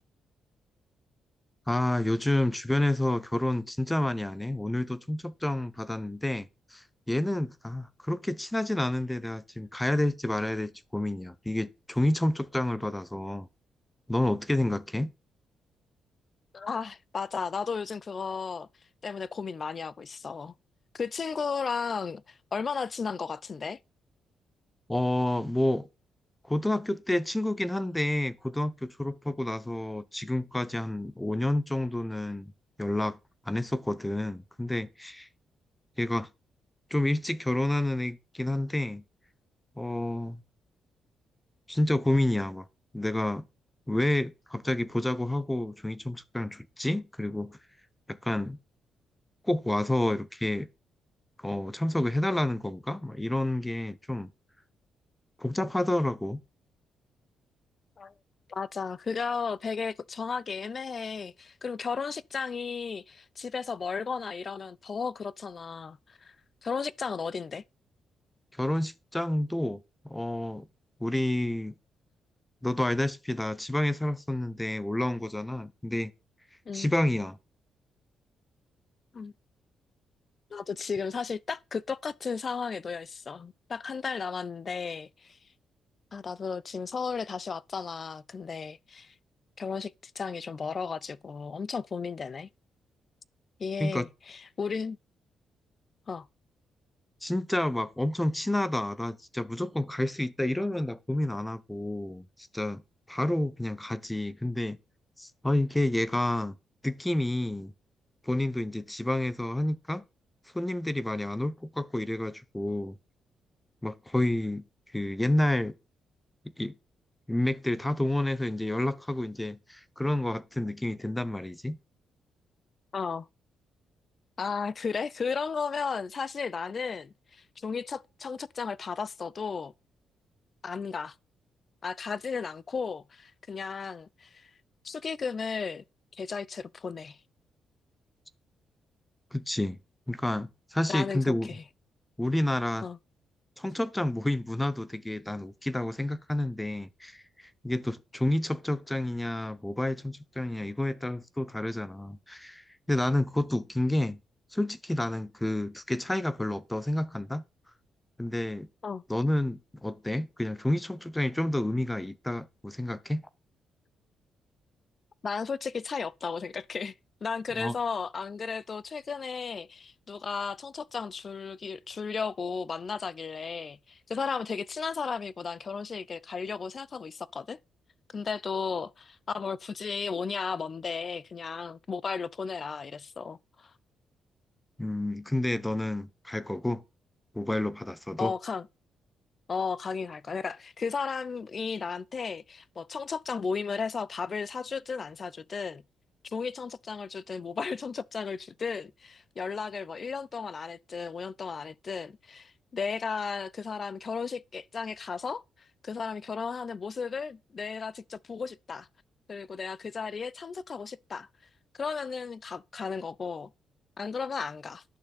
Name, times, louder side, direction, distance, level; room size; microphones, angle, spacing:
voice 1, 1.7-13.5 14.1-15.1 24.9-25.9 26.5-32.5 32.8-33.2 33.5-35.3 36.0-36.3 36.9-39.0 39.8-40.4 41.7-42.7 42.9-43.5 43.9-47.6 48.1-48.6 49.5-50.7 51.4-54.3 55.4-56.4 68.6-70.7 71.0-71.7 72.6-76.1 76.7-77.4 93.8-94.1 97.2-102.2 102.5-102.8 103.1-104.8 105.2-106.5 106.8-107.7 108.3-110.0 110.5-113.0 113.8-114.6 114.9-115.7 116.6-116.7 117.3-121.8 139.3-139.8 140.1-141.6 142.2-142.9 143.6-147.2 147.6-154.2 154.5-157.4 158.2-158.7 159.1-163.2 167.6-167.8 184.8-186.8 187.3-188.3, left 1 dB, 10° left, 0.9 m, -29 dB
voice 2, 16.5-18.7 19.0-20.5 20.9-23.8 58.0-58.1 58.5-66.3 66.6-67.6 76.7-76.9 79.1-79.3 80.5-85.4 86.1-89.1 89.6-92.5 93.6-95.0 96.1-96.3 122.9-123.3 124.4-129.7 130.6-131.1 131.8-134.5 134.8-135.8 136.1-137.2 140.9-141.6 142.8-143.0 158.8-159.0 165.2-166.9 167.2-177.6 178.1-183.7 188.2-188.7 189.5-195.8 196.2-205.4 205.8-208.9 209.3-211.3 211.7-213.5 214.0-214.8, left 5 dB, 45° left, 0.5 m, -34 dB
11.0 x 6.6 x 4.2 m
cardioid pair, 80°, 0 cm